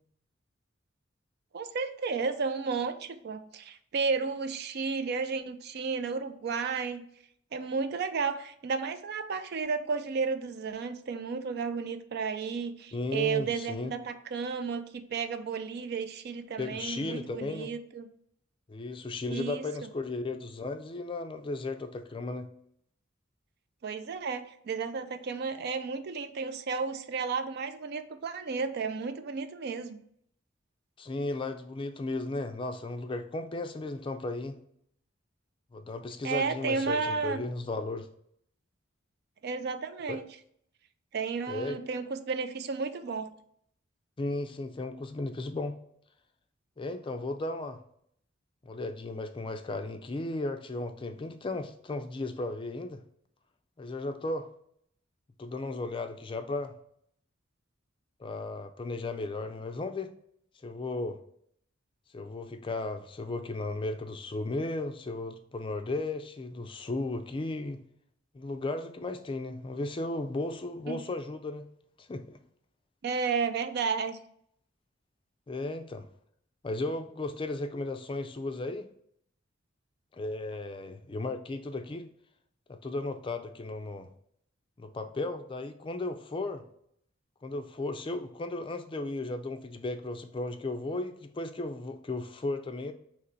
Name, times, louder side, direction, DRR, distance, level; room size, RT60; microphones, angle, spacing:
voice 1, 1.5-7.0 7.5-18.1 19.3-19.6 23.8-30.0 36.2-37.4 39.4-40.2 41.1-43.3 70.9-71.0 73.0-74.2, right 5 dB, 55° right, 10 dB, 0.4 m, -33 dB
voice 2, 12.9-13.9 16.6-17.7 18.7-22.5 31.0-34.6 35.7-38.1 40.1-40.2 41.5-41.8 44.2-45.8 46.8-47.8 48.6-53.0 53.8-54.5 55.4-56.7 58.2-60.1 60.6-61.2 62.1-67.8 68.3-71.6 72.0-72.4 75.5-76.1 76.6-78.9 80.1-82.1 82.7-84.1 84.8-86.6 87.4-92.9, left 2 dB, 25° left, 7 dB, 0.4 m, -35 dB
3.9 x 3.0 x 4.3 m, 0.68 s
head